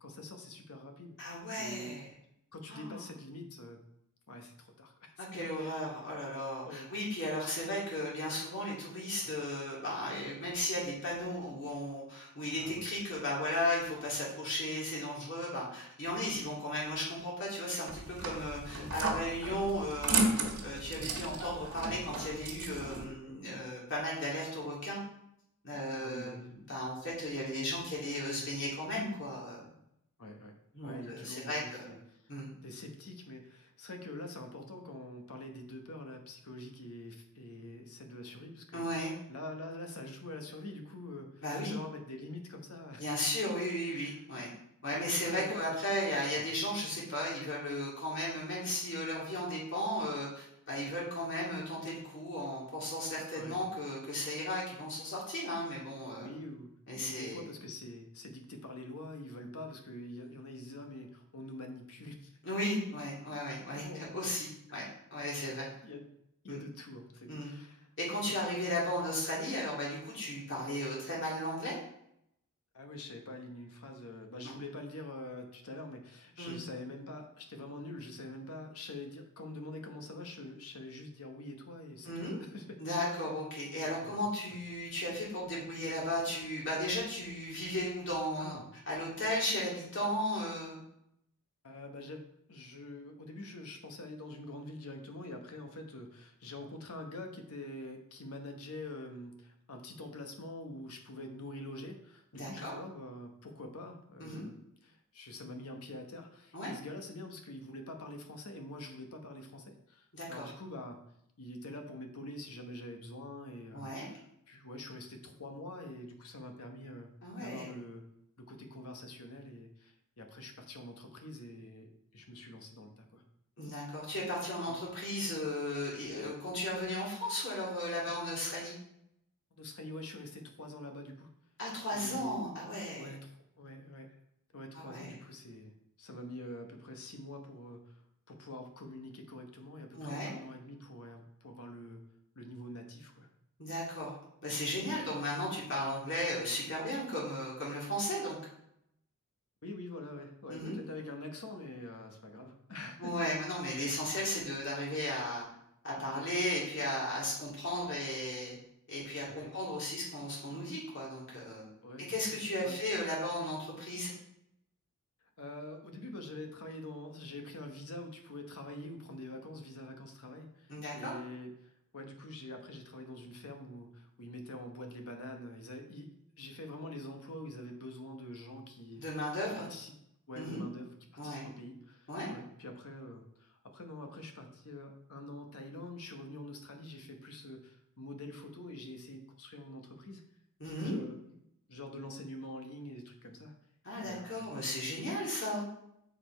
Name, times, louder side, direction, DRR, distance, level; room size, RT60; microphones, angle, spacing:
voice 1, 0.0-2.0 2.5-3.8 4.3-5.3 5.5-5.9 6.6-6.9 9.2-9.4 12.6-12.9 18.7-18.9 21.0-21.1 26.0-26.5 30.2-30.6 30.8-32.3 32.6-38.8 39.3-43.1 43.9-44.2 44.9-45.1 45.3-45.8 46.3-46.4 53.3-53.6 56.2-56.7 57.0-62.3 62.7-63.0 63.7-64.3 65.8-66.1 66.4-67.9 68.2-68.4 72.7-83.2 83.8-84.2 84.5-84.6 88.4-88.6 91.6-92.2 92.5-104.5 104.8-111.0 111.4-117.1 117.4-118.0 118.4-123.2 124.7-124.8 129.6-131.3 131.9-132.4 133.0-134.1 134.5-138.0 138.3-142.0 142.4-143.3 144.8-145.0 149.6-153.1 156.0-156.4 159.3-159.5 161.8-162.8 165.4-179.0 179.4-179.9 180.3-190.3 190.8-191.2 191.7-193.5 194.0-194.4, left 1 dB, 80° left, 4 dB, 1.1 m, -46 dB
voice 2, 1.2-2.0 2.7-3.0 5.2-25.0 25.6-29.7 30.7-31.9 32.3-32.5 38.7-39.1 41.4-41.7 43.0-44.5 44.8-56.3 56.9-57.4 62.4-64.8 65.1-65.7 66.5-66.6 67.3-67.5 68.0-71.8 74.4-74.5 76.4-76.6 82.0-82.4 82.8-90.8 102.3-102.7 104.2-104.4 106.5-106.7 110.1-110.5 113.7-114.1 117.2-117.7 123.6-128.7 131.6-133.1 134.7-135.1 139.9-140.3 143.6-148.4 150.5-150.7 153.0-155.5 155.8-158.6 158.9-161.7 162.1-164.1 170.7-171.1 179.0-179.7 180.3-180.6 181.2-181.5 182.1-182.3 190.6-191.0 193.8-195.7, left 1 dB, 55° left, -4 dB, 2.5 m, -36 dB
sound 1, 17.9-23.0, right 3 dB, 85° right, 1.6 m, -34 dB
6.7 x 4.9 x 4.4 m, 0.76 s
head